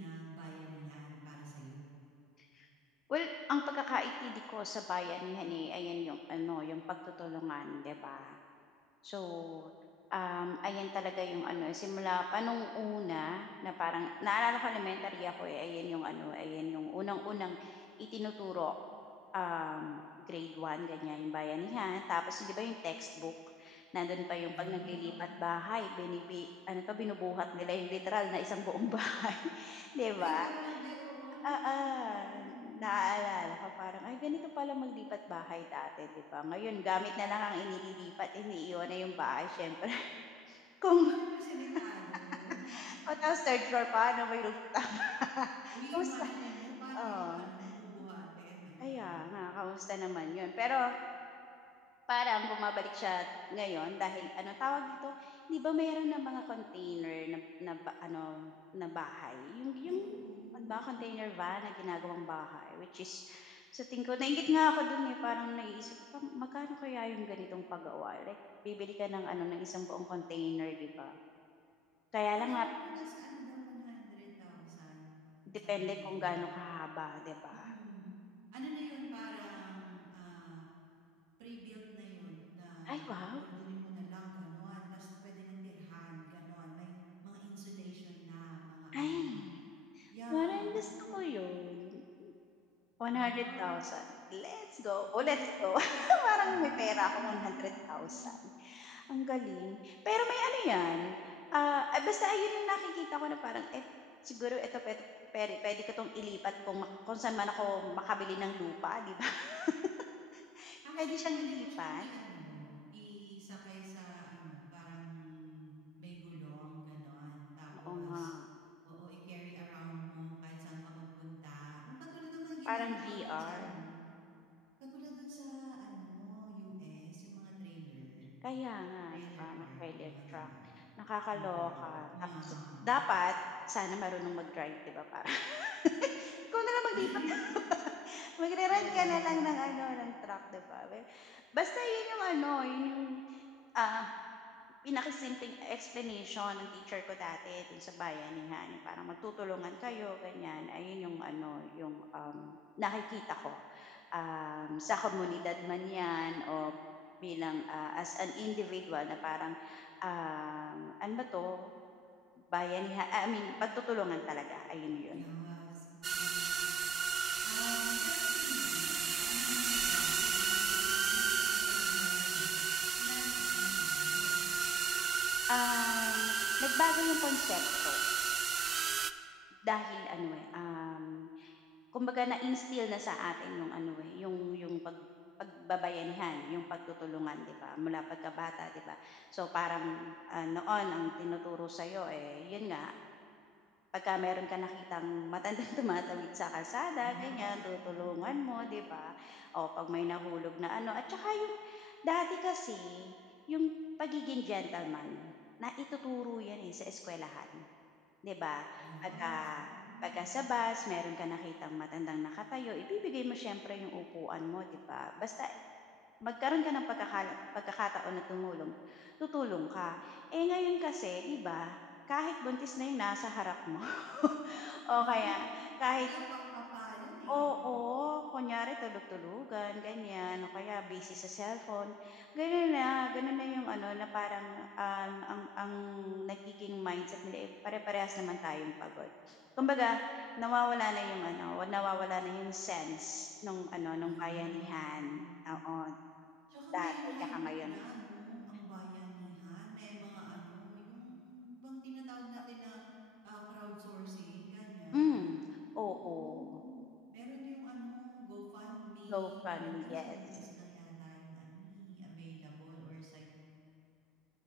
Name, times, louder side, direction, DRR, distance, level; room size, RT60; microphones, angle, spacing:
voice 1, 0.0-1.9 24.5-25.3 30.2-33.4 41.0-43.3 45.7-49.3 59.8-61.1 72.3-75.2 75.6-76.3 77.5-78.1 78.5-80.7 81.4-86.9 87.2-89.5 90.1-91.5 93.1-93.8 95.0-96.0 96.4-98.4 110.8-118.3 118.8-124.0 124.8-128.3 129.1-130.8 131.3-133.0 136.9-137.4 138.7-139.4 165.1-166.7 167.4-172.7 173.0-174.5 197.0-198.4 208.8-210.4 225.0-225.3 226.0-228.1 244.0-245.8 246.5-252.8 253.2-255.4 255.8-263.2, right 1 dB, 70° right, -3 dB, 2.0 m, -48 dB
voice 2, 3.1-6.8 7.2-8.4 9.0-9.7 10.1-18.7 19.3-20.0 20.3-23.3 23.6-30.7 31.4-40.1 40.5-41.2 42.7-46.3 46.9-47.7 48.8-50.9 52.1-60.3 60.6-68.4 68.6-71.2 72.1-72.7 75.5-77.7 82.9-83.4 88.9-89.6 89.9-92.3 93.0-94.0 94.3-97.5 97.9-103.8 104.2-105.0 105.3-109.7 110.3-112.0 117.9-118.5 122.7-123.7 128.4-130.5 130.8-132.1 132.8-133.3 133.7-137.5 138.0-143.4 143.7-144.1 144.8-156.7 157.2-161.7 162.5-165.3 175.5-178.0 179.6-181.6 181.9-185.1 185.4-186.6 187.0-192.9 193.9-203.1 203.5-203.7 204.0-205.3 205.6-205.7 206.0-207.7 208.2-209.7 210.0-215.5 216.2-221.8 222.1-226.1 227.3-246.0 246.7-246.9 247.3-247.8 254.9-255.4 255.8-256.6 259.1-260.2, left 7 dB, 45° left, 7 dB, 0.4 m, -37 dB
sound 1, 166.0-179.1, right 6 dB, 35° right, 0.3 m, -33 dB
10.0 x 9.6 x 3.0 m, 2.6 s
hypercardioid pair, 70°, 0 cm